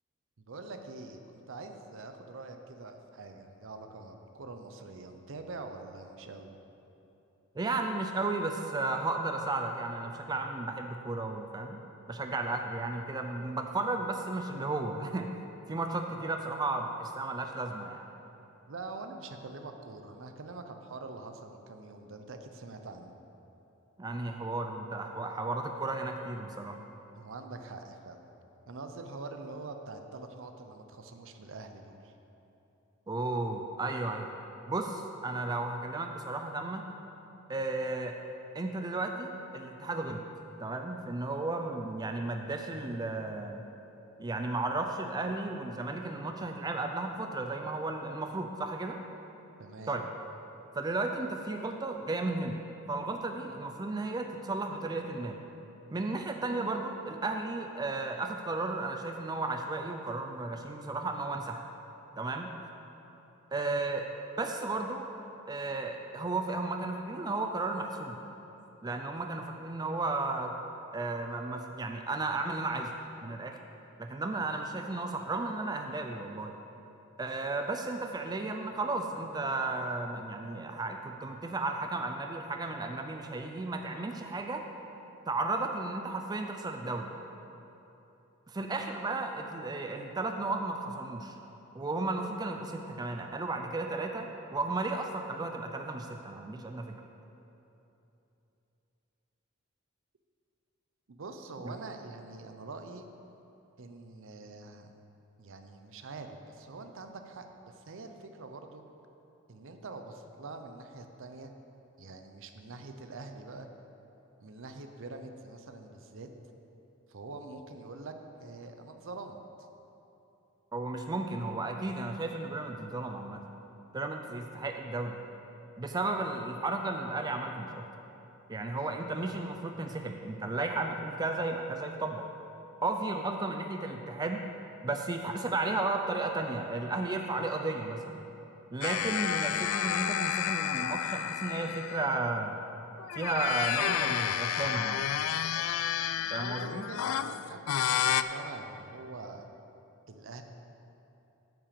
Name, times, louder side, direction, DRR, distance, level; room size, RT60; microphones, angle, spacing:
voice 1, 0.5-6.5 18.7-23.2 27.1-28.3 28.7-32.1 49.6-50.0 101.1-103.1 103.8-104.9 105.4-108.8 109.5-111.5 112.0-113.7 114.4-116.3 117.1-119.4 128.7-128.9 146.3-149.5 150.1-150.4, right 3 dB, 65° right, 6 dB, 0.7 m, -45 dB
voice 2, 7.5-11.8 12.1-15.3 15.7-18.0 24.0-26.8 33.1-34.3 34.7-36.9 37.5-38.1 38.5-40.2 40.6-43.6 44.2-49.0 49.9-50.1 50.7-52.6 52.9-55.4 55.9-61.6 62.2-62.5 63.5-64.1 64.4-65.0 65.5-68.2 68.8-70.5 70.9-73.6 74.0-76.5 77.2-84.6 85.3-87.1 88.5-91.3 91.7-96.9 101.6-101.7 120.7-123.4 123.9-125.2 125.8-127.8 128.5-132.3 132.8-134.4 134.8-138.3 138.7-142.6 143.1-145.1 146.3-146.8, right 2 dB, 20° right, 4 dB, 0.4 m, -34 dB
sound 1, 138.8-142.3 143.0-148.2, left 9 dB, 75° left, 0.3 m, -31 dB
8.8 x 6.0 x 6.8 m, 3.0 s
head